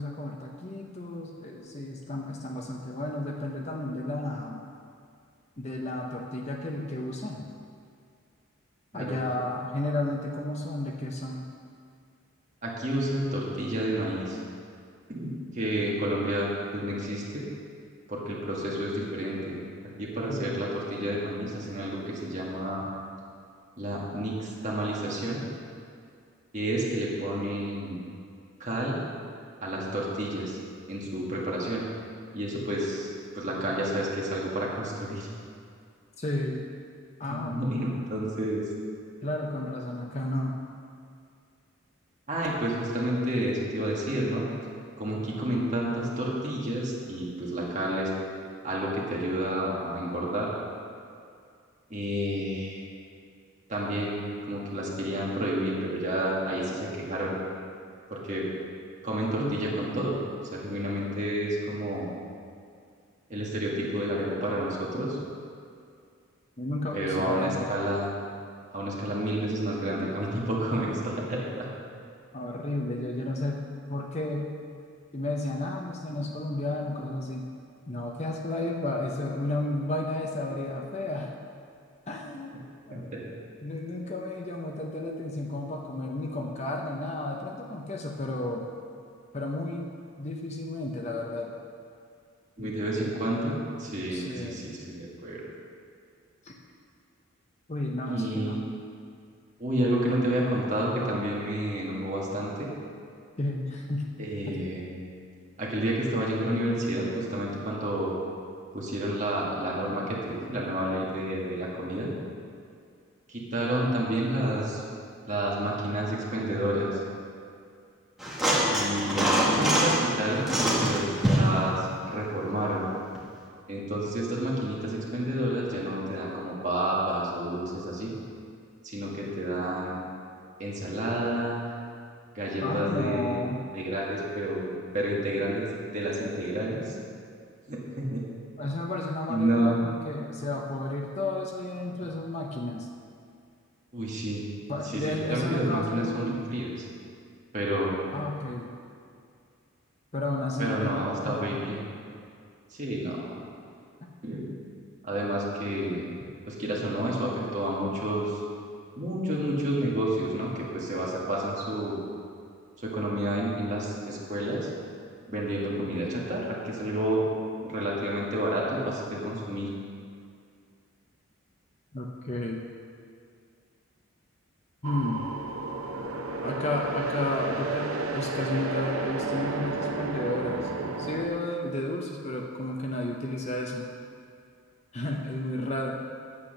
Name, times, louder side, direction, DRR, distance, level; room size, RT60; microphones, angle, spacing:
voice 1, 0.0-4.6 5.6-7.5 8.9-11.4 20.3-20.6 36.2-36.7 37.2-37.6 39.2-40.6 59.4-59.6 66.6-67.7 72.3-74.5 75.1-77.4 77.9-81.3 82.1-82.6 82.9-83.1 83.6-88.7 89.3-89.9 90.2-91.5 92.6-92.8 94.1-94.6 96.4-96.5 97.7-98.6 103.4-104.1 104.5-104.7 132.6-133.7 138.6-142.9 144.7-146.4 148.1-148.7 150.1-151.6 171.9-172.6 174.8-175.3 176.4-180.7 181.0-183.8 184.9-186.0, left 1 dB, 30° left, 1 dB, 0.8 m, -32 dB
voice 2, 12.6-14.4 15.1-17.4 18.1-19.6 20.0-22.9 23.8-25.4 26.5-28.0 28.6-29.0 29.6-30.6 30.9-31.8 32.3-35.3 37.2-38.7 42.3-44.4 45.0-48.1 48.6-50.5 51.9-52.8 53.7-57.4 58.1-58.4 59.0-60.2 60.5-62.1 63.3-65.2 66.9-68.1 68.7-71.7 82.9-83.3 92.6-95.5 98.1-98.6 99.6-102.7 104.2-104.9 105.6-108.2 108.7-112.1 113.3-114.8 115.3-117.0 118.7-122.9 123.7-128.1 128.8-130.0 130.6-131.8 132.3-133.4 133.7-137.0 137.7-138.2 139.3-139.8 143.9-144.4 144.9-146.9 147.5-148.0 150.6-151.8 152.8-153.4 154.2-154.4 155.0-156.0 156.5-158.4 159.0-162.0 162.8-164.7 165.3-167.3 167.6-169.7, right 1 dB, 35° right, -4 dB, 2.0 m, -30 dB
sound 1, 118.2-120.0 120.4-121.6 123.1-123.2, equal, ahead, 1.7 m, -24 dB
sound 2, 174.8-181.3, right 3 dB, 90° right, 0.8 m, -32 dB
8.7 x 8.3 x 6.6 m, 2.3 s
head